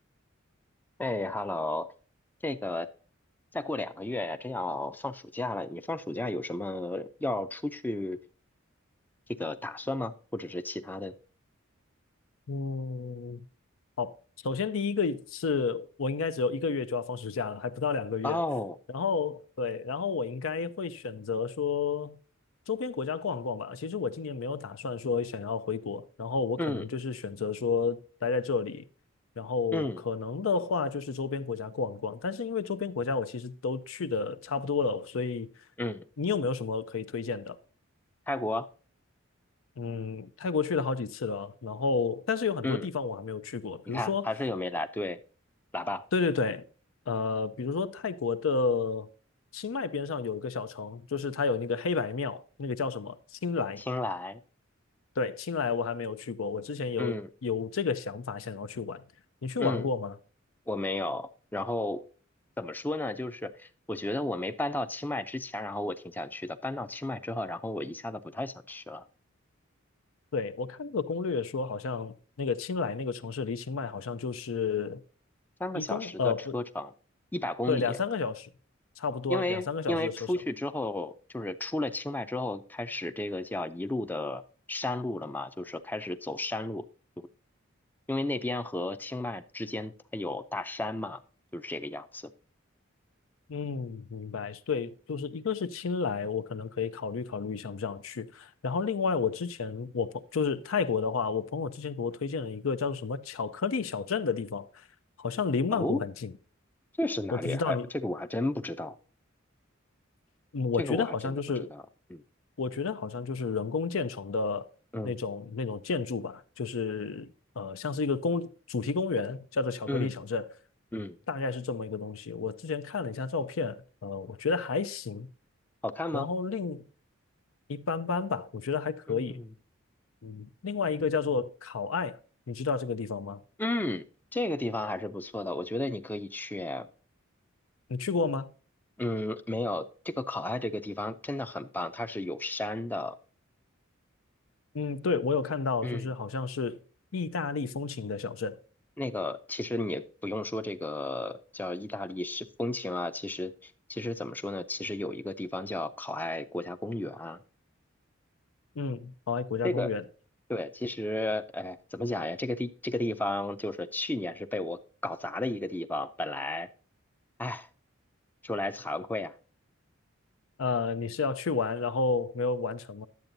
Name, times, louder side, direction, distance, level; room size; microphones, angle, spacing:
voice 1, 1.0-1.9 2.4-2.9 3.5-8.2 9.4-11.1 18.2-18.8 26.6-26.8 29.7-30.0 35.8-36.0 38.3-38.7 42.6-42.9 43.9-45.2 45.7-46.0 53.9-54.4 57.0-57.3 59.6-59.9 60.7-62.0 62.6-69.0 75.6-76.9 77.3-78.0 79.3-84.4 84.7-86.9 88.1-91.2 91.5-92.3 105.7-106.0 107.0-109.0 110.8-111.4 111.7-111.8 112.1-112.2 114.9-115.2 119.9-120.1 120.9-121.2 125.8-126.3 129.1-129.5 133.6-134.0 134.3-136.9 139.0-143.2 145.8-146.1 149.0-157.4 159.6-159.9 160.5-166.7 167.4-167.7 168.4-169.3, left 1 dB, 10° left, 0.4 m, -33 dB
voice 2, 12.5-13.4 14.0-14.1 14.4-18.4 18.9-22.2 22.7-28.8 29.4-35.5 36.2-37.6 39.8-44.3 46.1-46.6 47.1-49.1 49.5-53.2 53.4-53.8 55.2-57.2 57.4-59.0 59.4-60.2 70.3-75.0 75.7-76.6 77.7-78.5 79.0-80.1 93.5-104.7 105.2-106.3 107.3-107.9 110.5-111.7 112.6-114.7 115.0-117.3 117.6-120.5 121.3-125.3 126.1-126.8 127.7-129.4 130.2-132.2 132.5-133.4 137.9-138.5 144.7-146.7 147.1-148.6 158.8-160.0 170.6-173.1, left 5 dB, 90° left, 0.5 m, -31 dB
10.5 x 7.9 x 2.6 m
head